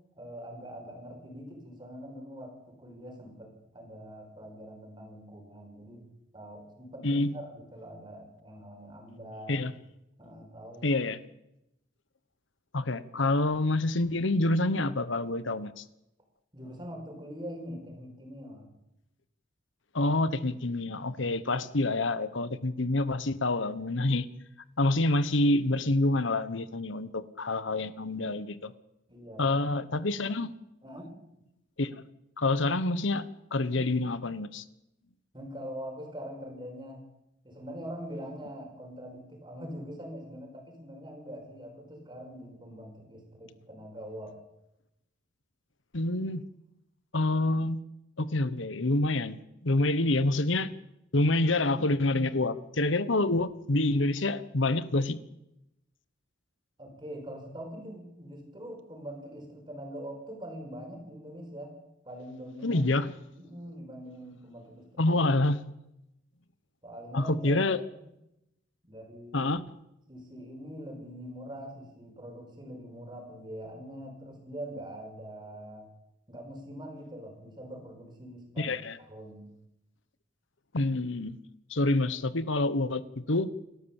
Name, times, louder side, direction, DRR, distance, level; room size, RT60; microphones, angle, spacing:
voice 1, 0.2-6.0 6.3-9.6 10.2-11.0 16.5-18.7 29.1-29.6 29.9-30.0 30.8-31.2 35.3-37.1 37.4-44.4 56.8-61.8 62.0-62.8 63.3-65.1 66.8-67.7 68.8-69.5 70.1-76.0 76.3-78.7 79.1-79.5, equal, 25° right, 3 dB, 5.0 m, -43 dB
voice 2, 10.8-11.2 12.7-15.8 19.9-24.3 24.8-28.7 29.4-30.5 31.8-32.0 32.4-34.6 45.9-46.4 47.1-47.8 48.2-49.4 49.6-50.7 51.1-55.2 62.6-63.1 65.0-65.6 67.1-67.8 69.3-69.6 78.6-79.0 80.7-81.4 81.7-83.5, left 2 dB, 75° left, 14 dB, 1.1 m, -27 dB
29.0 x 12.5 x 7.3 m, 0.86 s
head